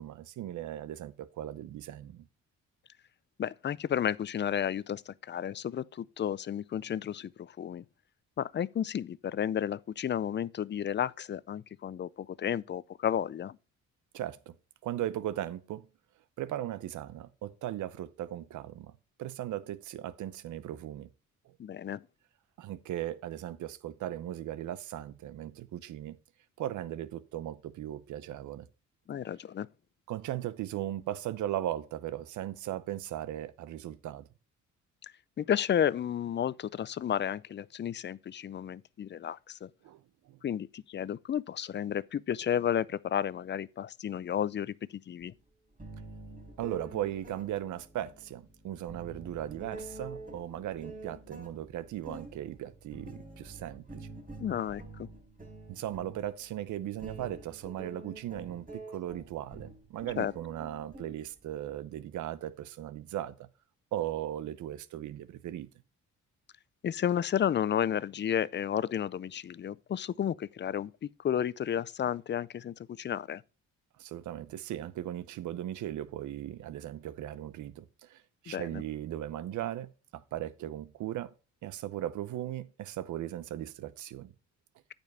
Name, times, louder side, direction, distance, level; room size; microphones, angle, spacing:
voice 1, 0.0-2.2 14.1-14.6 14.8-15.9 16.4-21.1 21.5-21.6 22.6-26.2 26.6-28.7 30.1-34.3 39.8-40.0 40.3-40.4 46.6-54.1 55.7-63.5 63.9-65.7 74.0-81.3 81.6-84.3, right 12 dB, 75° right, 0.8 m, -38 dB
voice 2, 3.4-7.8 8.4-13.6 21.6-22.0 29.1-29.7 35.0-35.1 35.4-39.7 40.4-45.3 54.4-55.1 60.2-60.3 66.8-73.4 78.5-78.8, left 9 dB, 35° left, 0.5 m, -32 dB
sound 1, 45.2-45.3 45.8-61.7, right 2 dB, 30° right, 4.0 m, -47 dB
9.2 x 5.4 x 5.4 m
cardioid pair, 90°, 30 cm